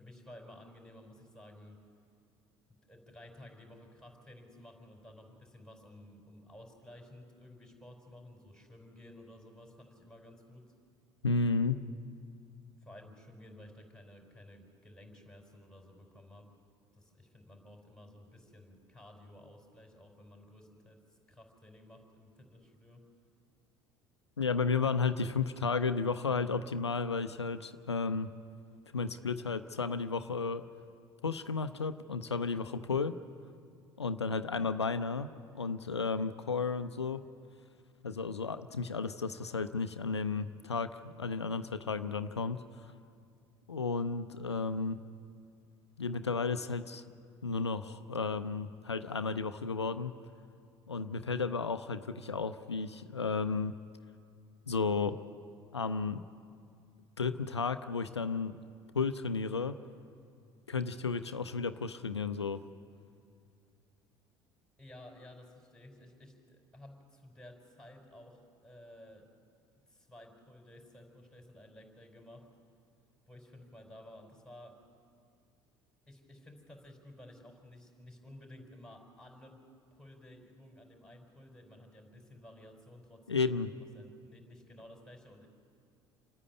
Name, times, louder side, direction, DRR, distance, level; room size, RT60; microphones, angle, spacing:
voice 1, 0.0-1.8 2.9-10.7 12.8-16.5 16.9-23.0 64.8-69.3 69.9-72.4 73.3-74.8 76.1-79.6 79.9-85.5, left 1 dB, 5° left, 0 dB, 5.1 m, -54 dB
voice 2, 11.2-11.8 24.4-28.3 28.9-30.6 31.2-33.2 34.0-35.3 35.5-37.2 38.0-42.6 43.7-45.0 46.0-47.0 47.4-50.1 50.9-53.8 54.7-55.2 55.7-56.2 57.2-58.6 58.9-59.7 60.7-62.6 83.3-83.7, left 4 dB, 85° left, 11 dB, 0.5 m, -33 dB
28.0 x 9.9 x 9.6 m, 2.4 s
figure-of-eight pair, 65°, 14 cm